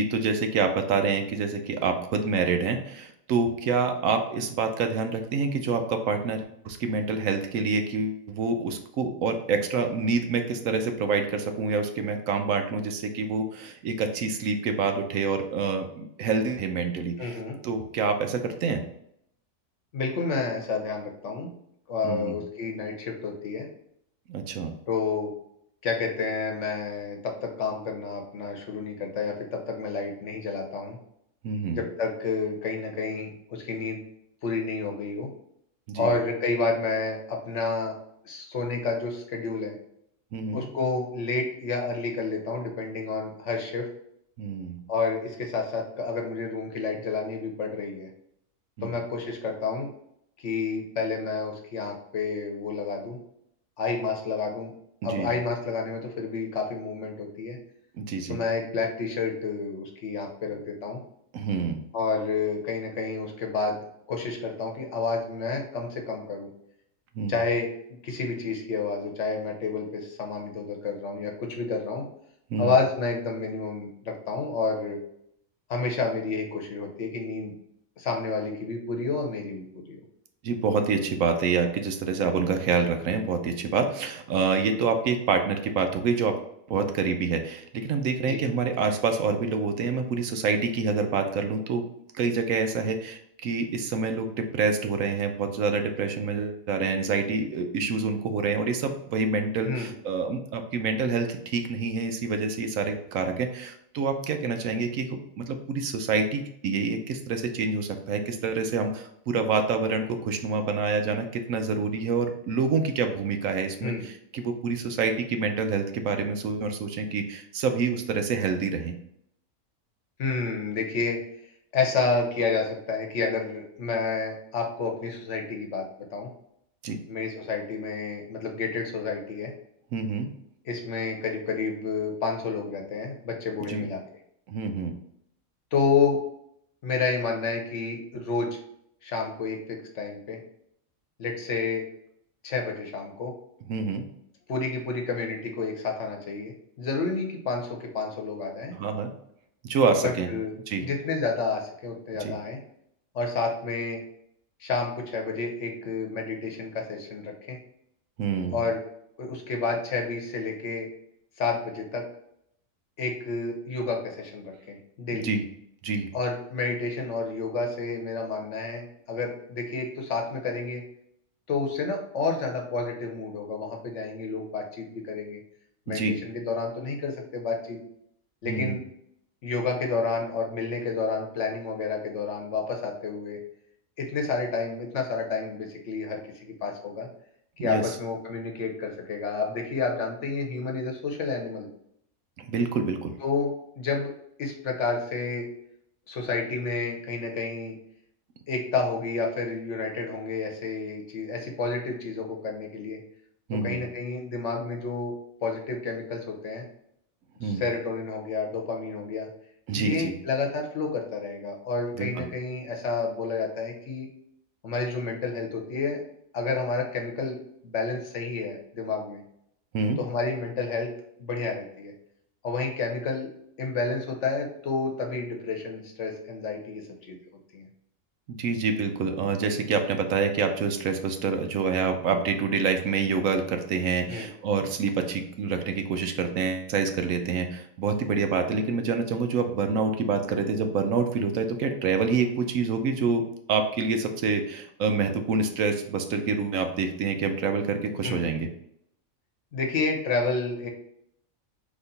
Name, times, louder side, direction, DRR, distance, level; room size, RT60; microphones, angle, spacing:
voice 1, 0.0-17.3 17.6-18.8 22.0-22.4 24.3-24.7 31.4-31.8 35.9-36.1 40.3-40.6 44.4-44.8 48.8-48.9 55.0-55.3 58.0-58.4 61.3-61.8 67.2-67.4 72.5-72.8 80.4-86.3 86.7-91.8 92.2-118.9 126.8-127.0 129.9-130.3 133.7-133.9 134.5-135.0 143.7-144.0 148.7-149.1 149.6-150.3 150.7-150.8 152.2-152.4 158.2-158.6 165.1-165.4 165.8-166.1 175.9-176.2 178.4-178.8 187.6-187.8 192.4-193.1 203.5-203.8 207.4-207.6 209.7-210.1 212.0-212.2 219.7-220.0 228.3-243.2 243.5-248.5, right 4 dB, 80° right, 6 dB, 1.0 m, -27 dB
voice 2, 17.2-17.6 19.9-21.5 21.9-23.7 24.9-25.3 25.8-31.0 31.7-34.0 34.4-35.3 36.0-37.9 38.2-39.8 40.5-43.9 44.9-48.1 48.8-49.9 50.4-53.2 53.8-54.7 55.0-57.6 58.3-61.0 61.9-66.5 67.3-67.7 68.0-72.0 72.6-75.0 75.7-77.5 78.0-80.0 88.2-88.4 99.6-99.9 113.8-114.0 120.2-121.2 121.7-126.3 127.1-129.5 130.7-134.0 135.7-136.2 136.8-138.6 139.0-140.4 141.2-141.9 142.4-143.3 144.5-148.7 149.9-150.5 150.8-152.6 153.1-154.0 154.6-157.6 158.5-158.8 159.2-160.9 161.4-162.1 163.0-165.3 166.1-170.8 171.5-175.4 175.9-177.8 178.4-178.8 179.4-183.4 184.0-187.1 187.6-191.7 193.2-194.1 194.4-195.5 196.1-197.8 198.5-203.0 203.6-205.1 205.4-206.6 207.4-209.3 209.7-214.1 214.6-216.0 216.3-217.4 217.6-219.2 220.0-220.9 221.2-221.9 222.4-223.3 223.6-227.2 227.5-227.7 234.0-234.3 248.0-248.2 249.5-250.7, left 4 dB, 65° left, 2 dB, 1.1 m, -30 dB
4.1 x 2.9 x 3.9 m, 0.72 s
omnidirectional pair, 1.4 m